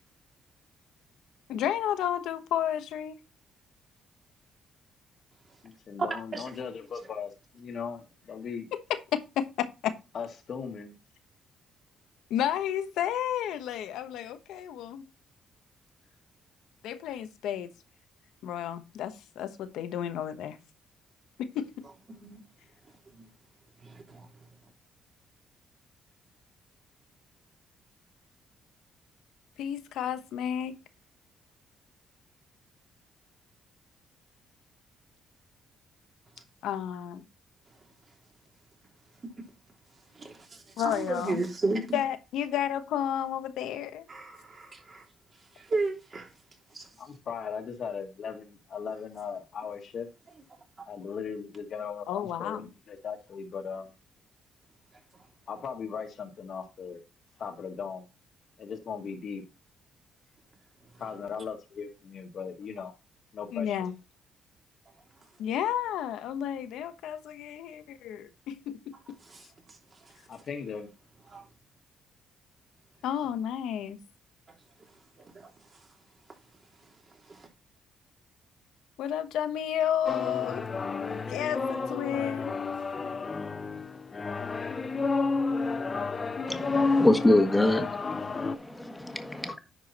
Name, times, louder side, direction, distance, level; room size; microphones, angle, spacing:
voice 1, 1.5-3.2 8.7-9.9 12.3-15.0 16.8-17.7 18.4-20.6 21.4-21.8 29.6-30.7 36.6-37.2 40.8-44.1 52.1-52.6 63.5-63.9 65.4-68.9 73.0-74.0 79.0-80.6 81.3-82.6, left 10 dB, 85° left, 1.0 m, -32 dB
voice 2, 5.6-8.0 8.3-8.7 10.1-10.9 47.0-50.1 50.9-53.9 55.5-57.0 57.4-58.0 58.6-59.4 61.0-62.9 63.3-63.8 70.3-70.9, left 6 dB, 55° left, 1.6 m, -38 dB
voice 3, 22.1-22.4 23.1-23.3 23.8-24.3 40.1-42.0 44.1-45.0 45.6-46.3 46.7-46.9 69.3-69.8 71.3-71.4 75.3-75.5 77.3-77.5, right 3 dB, 35° right, 3.1 m, -34 dB
sound 1, 80.1-88.6, left 4 dB, 35° left, 0.7 m, -31 dB
voice 4, 86.5-89.6, left 1 dB, 10° left, 1.6 m, -26 dB
10.0 x 4.8 x 4.1 m
cardioid pair, 90°, 0 cm